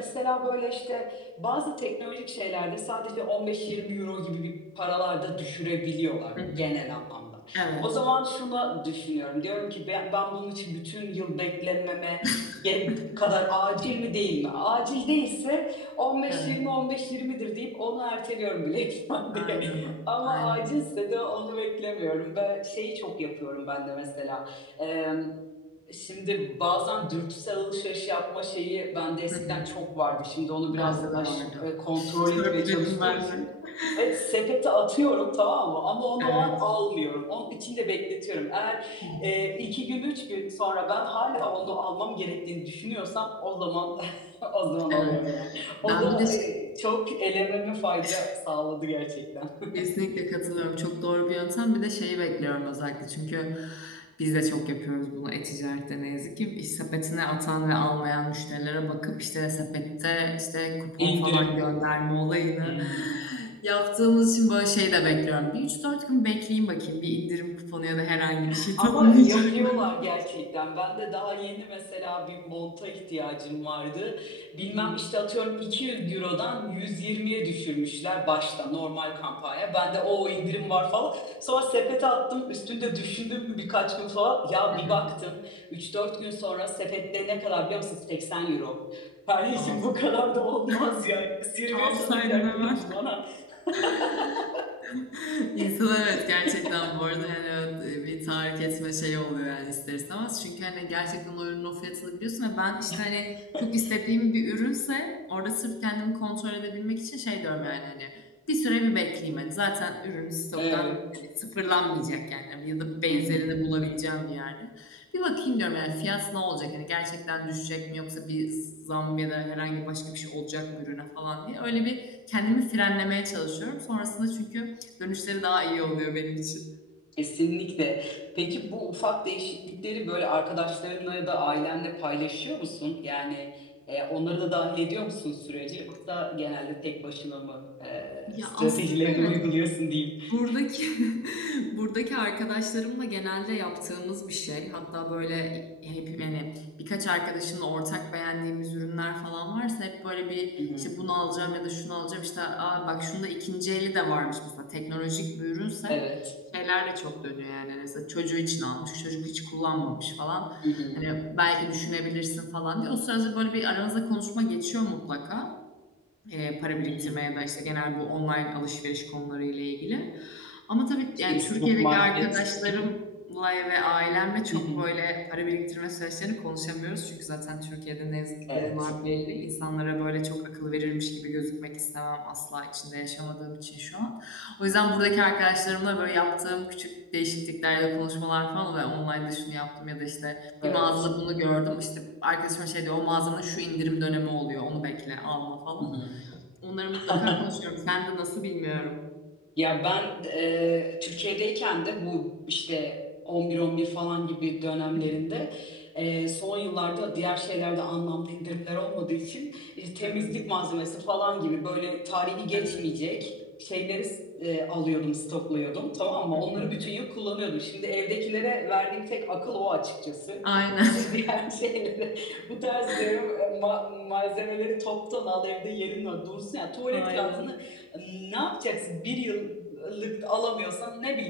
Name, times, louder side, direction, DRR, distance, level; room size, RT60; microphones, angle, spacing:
voice 1, 0.0-12.4 12.6-25.3 25.9-33.4 34.0-49.7 61.0-61.5 62.6-63.1 68.4-94.6 95.6-95.7 102.9-103.0 103.5-103.9 110.6-111.0 113.1-113.4 127.2-140.6 150.6-150.9 155.9-156.3 160.6-161.0 166.9-167.1 171.3-172.2 174.5-174.9 178.5-178.9 190.6-190.9 195.8-196.2 196.9-197.4 199.6-203.0 203.3-213.3 213.6-214.1 214.4-220.4 220.8-231.2, left 1 dB, 25° left, 1 dB, 2.2 m, -29 dB
voice 2, 6.4-6.7 7.5-7.9 12.2-13.0 16.3-16.6 19.3-19.8 20.3-20.7 29.3-29.7 30.7-31.6 32.0-34.2 36.2-36.5 39.0-39.2 44.9-46.4 48.0-48.2 49.7-70.1 74.6-75.0 80.3-80.6 84.7-85.0 89.6-89.8 90.7-90.8 91.7-93.0 93.7-94.5 94.8-126.6 138.3-139.5 140.3-156.0 156.5-165.5 166.3-173.0 173.3-196.4 196.6-199.0 204.9-205.2 210.0-210.3 212.5-212.9 216.3-216.6 220.4-221.3 222.9-223.1 226.9-227.5, left 2 dB, 65° left, 5 dB, 1.2 m, -29 dB
17.5 x 16.5 x 3.1 m, 1.3 s
head